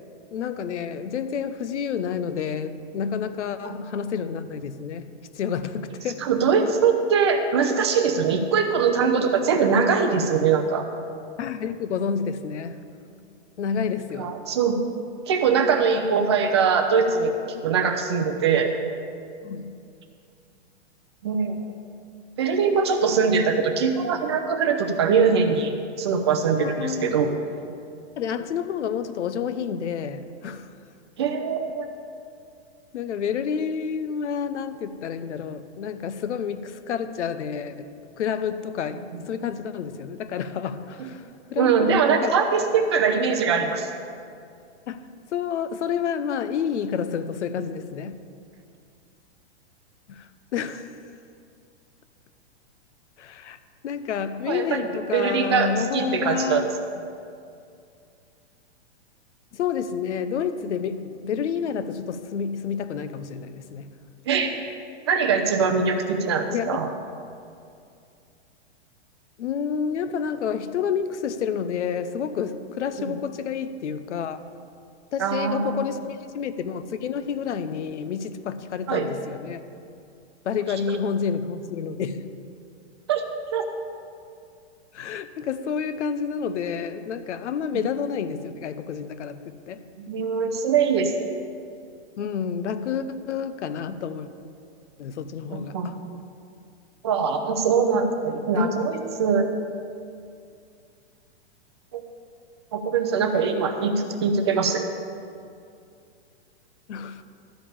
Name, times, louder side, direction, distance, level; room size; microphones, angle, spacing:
voice 1, 0.3-6.2 11.4-12.8 13.6-14.3 19.4-19.8 26.6-27.2 28.2-30.7 32.9-37.9 38.2-42.2 44.9-45.0 45.3-48.1 50.1-50.3 50.5-50.9 53.2-53.6 53.8-56.7 59.5-63.9 66.5-66.8 69.4-74.4 75.1-79.6 80.4-82.3 84.9-89.8 92.2-94.3 95.0-95.9 98.5-98.8 106.9-107.2, left 7 dB, 85° left, 0.9 m, -29 dB
voice 2, 6.2-10.9 14.2-14.8 15.3-17.3 17.6-18.7 21.2-21.6 22.4-27.4 31.2-31.9 39.1-39.2 41.0-41.1 41.6-43.9 54.5-54.8 55.1-56.7 64.3-64.6 65.1-66.9 73.0-73.1 75.2-75.8 78.9-79.1 83.1-83.2 83.5-83.7 90.0-91.4 95.5-96.2 97.0-99.5 101.9-102.0 102.7-104.8, right 5 dB, 25° right, 0.5 m, -22 dB
12.5 x 5.3 x 8.6 m
supercardioid pair, 175°, 34 cm